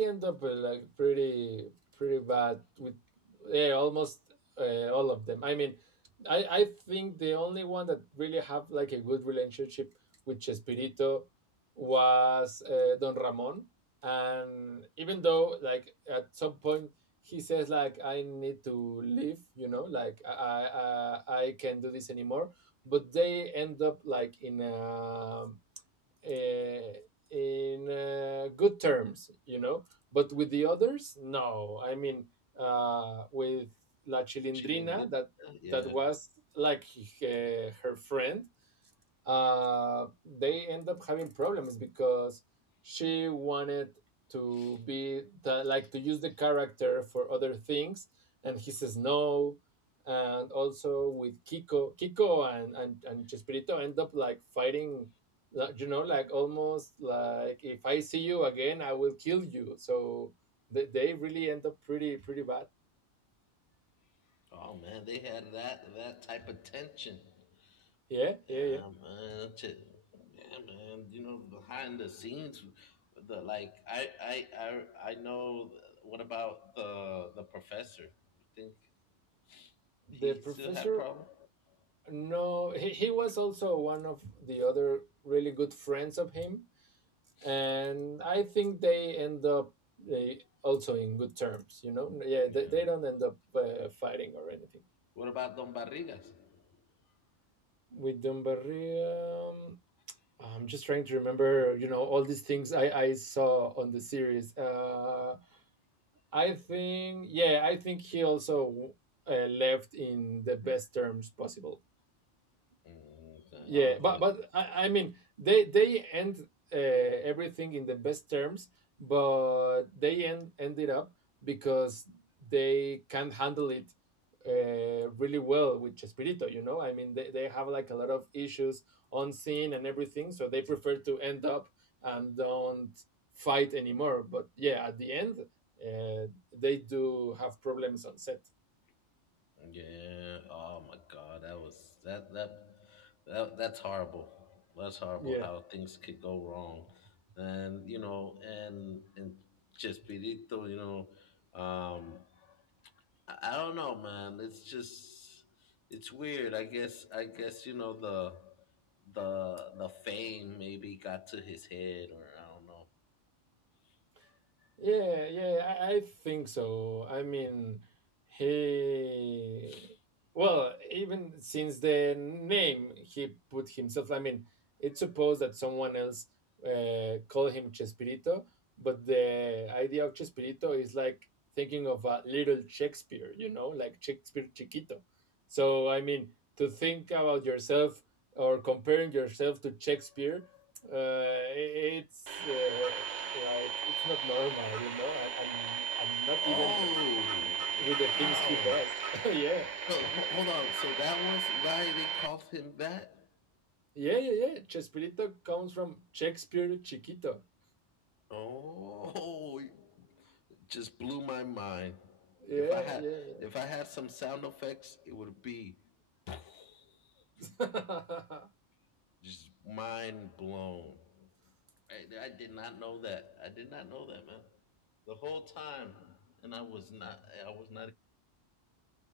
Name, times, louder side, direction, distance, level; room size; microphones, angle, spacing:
voice 1, 0.0-1.7 2.0-3.0 3.4-4.1 4.6-5.8 6.2-9.9 10.3-11.2 11.8-13.7 14.0-16.9 17.3-22.5 22.8-25.6 26.2-29.8 30.1-32.3 32.6-33.7 34.1-35.3 35.7-36.2 36.5-38.5 39.3-42.4 42.8-43.9 44.3-48.0 48.4-49.6 50.1-55.1 55.5-60.3 60.7-62.7 68.1-68.8 80.1-81.0 82.1-86.6 87.4-89.7 90.0-94.7 97.9-99.8 100.4-105.4 106.3-108.9 109.3-111.8 113.6-116.5 116.7-118.7 119.0-121.1 121.4-122.0 122.5-123.9 124.4-128.8 129.1-131.7 132.0-132.9 133.4-135.5 135.8-138.4 145.2-145.5 164.8-167.8 168.3-169.9 170.3-174.4 174.8-176.2 176.6-178.4 178.8-181.2 181.6-185.0 185.5-186.3 186.6-188.0 188.4-190.4 190.8-192.0 192.4-193.1 193.3-196.9 197.8-199.7 204.0-207.4 212.5-213.3 217.4-218.5, right 3 dB, 45° right, 0.8 m, -32 dB
voice 2, 34.5-35.1 35.4-36.0 44.5-44.8 64.5-67.9 68.5-78.1 78.6-78.7 79.5-79.7 80.1-81.3 87.4-87.6 92.4-92.8 95.2-96.6 112.8-114.2 139.6-149.4 149.7-152.6 153.3-158.6 159.1-162.9 164.2-164.3 169.6-170.0 196.4-198.8 199.5-203.3 208.3-210.4 210.7-215.8 216.3-217.0 219.2-221.3 221.9-224.6 225.1-227.9, left 8 dB, 85° left, 1.0 m, -41 dB
sound 1, 192.3-202.3, right 8 dB, 75° right, 0.9 m, -34 dB
3.3 x 2.2 x 3.5 m
omnidirectional pair, 1.2 m